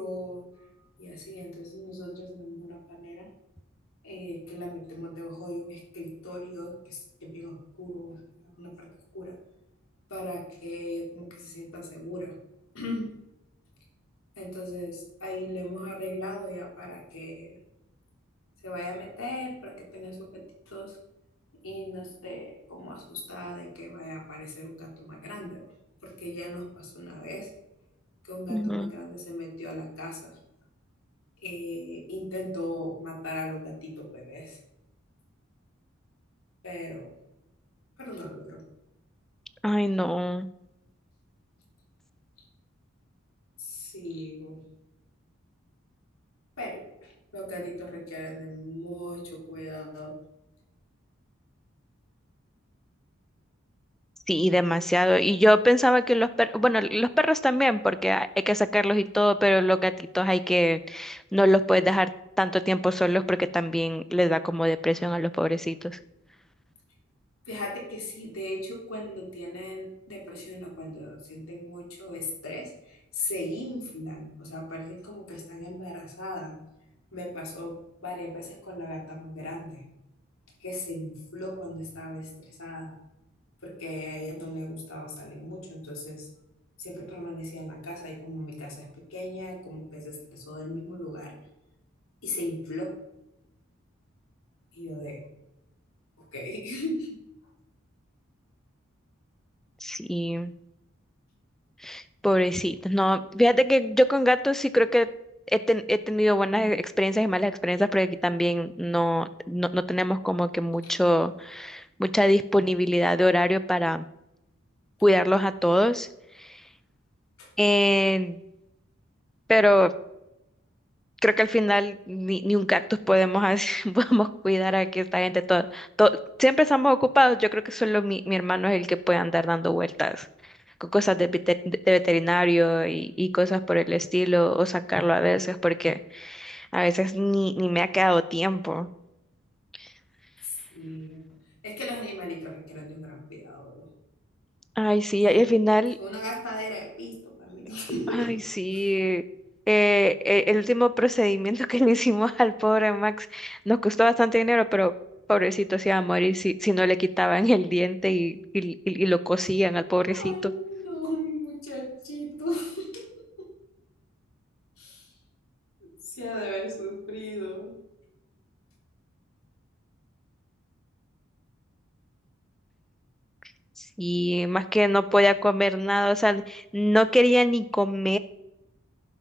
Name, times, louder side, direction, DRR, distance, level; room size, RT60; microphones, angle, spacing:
voice 1, 0.0-3.3 4.0-9.4 10.1-12.3 12.7-13.1 14.4-17.6 18.6-21.0 21.6-25.7 26.0-27.5 28.2-30.4 31.4-34.6 36.6-37.1 38.0-38.6 43.6-44.6 46.6-50.2 67.5-76.6 77.1-79.8 80.6-83.0 83.6-86.3 86.8-91.4 92.2-92.9 94.7-95.3 96.2-97.2 110.8-110.9 117.4-117.5 140.4-141.3 141.6-143.9 145.2-145.5 146.0-148.3 148.7-148.9 160.1-163.5 164.8-165.1 165.8-167.8, left 1 dB, 85° left, -1 dB, 3.5 m, -37 dB
voice 2, 28.5-28.9 39.6-40.5 54.3-62.1 62.4-66.0 99.8-100.5 101.8-105.1 105.5-114.0 115.0-116.1 117.6-118.4 119.5-119.9 121.2-130.3 130.8-138.9 139.8-139.9 144.8-146.0 148.1-149.2 149.7-154.9 155.3-160.5 174.0-178.2, equal, ahead, 13 dB, 0.4 m, -23 dB
11.5 x 5.9 x 5.8 m, 0.89 s
head